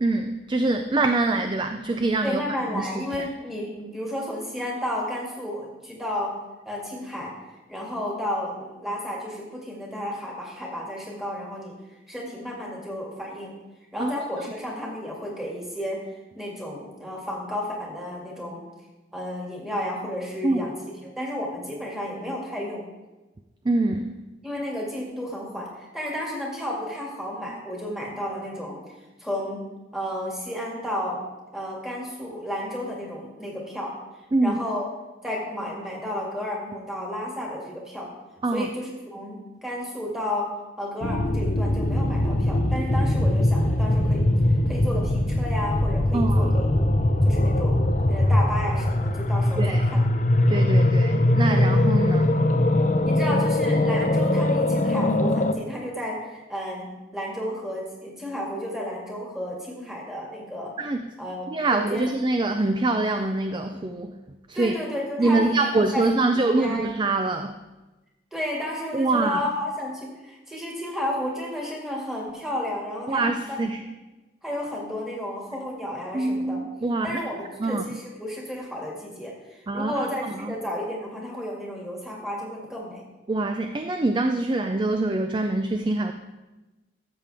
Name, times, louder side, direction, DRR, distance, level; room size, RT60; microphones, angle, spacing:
voice 1, 0.0-2.4 2.7-2.9 3.2-3.3 14.0-14.1 20.4-20.7 23.6-24.1 34.3-34.6 38.4-38.7 46.1-46.5 49.6-49.8 50.5-52.4 60.8-61.0 61.5-64.1 64.5-64.8 65.2-67.6 68.9-69.4 73.1-73.8 76.1-77.2 77.6-77.8 79.7-80.6 83.3-86.1, right 2 dB, 25° right, 7 dB, 0.4 m, -24 dB
voice 2, 2.2-6.3 6.6-7.3 7.7-11.8 12.1-13.5 13.9-16.0 16.3-18.6 19.1-20.8 21.0-22.8 24.4-28.8 29.2-29.6 29.9-31.2 31.5-33.9 34.4-34.9 35.2-38.1 38.5-40.5 40.8-44.3 44.7-46.7 47.2-50.0 53.0-56.9 57.1-60.7 61.2-62.1 64.5-66.8 68.3-73.2 74.4-76.6 77.0-83.0, left 1 dB, ahead, -3 dB, 2.0 m, -32 dB
sound 1, 41.0-55.5, left 1 dB, 40° left, 0.6 m, -21 dB
13.5 x 7.4 x 3.4 m, 1.1 s
head